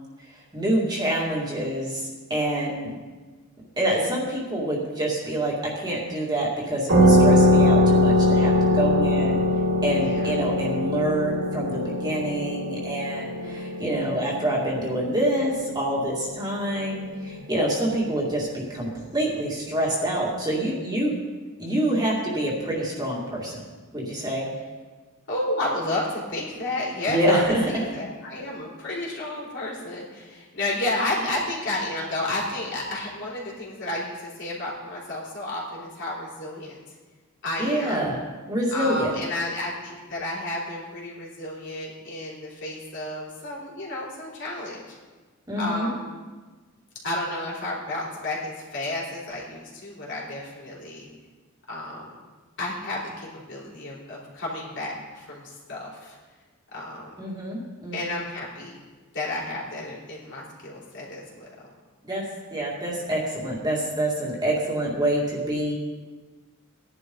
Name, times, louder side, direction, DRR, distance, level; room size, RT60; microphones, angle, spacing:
voice 1, 0.5-2.9 3.8-9.4 9.8-21.1 21.6-23.6 23.9-24.4 27.1-27.8 37.6-38.2 38.5-39.1 45.5-45.9 57.2-58.0 62.1-62.2 62.5-65.7, right 1 dB, 20° right, -4 dB, 2.3 m, -26 dB
sound 1, 6.9-16.1, left 1 dB, 55° right, 2.7 m, -21 dB
voice 2, 9.9-10.3 13.1-13.7 25.3-36.8 37.4-38.1 38.7-44.8 45.6-46.1 47.0-51.1 51.7-52.2 52.6-56.2 56.7-57.1 57.9-58.7 59.1-61.7, left 1 dB, 55° left, -4 dB, 3.6 m, -32 dB
16.5 x 10.5 x 3.9 m, 1.4 s
head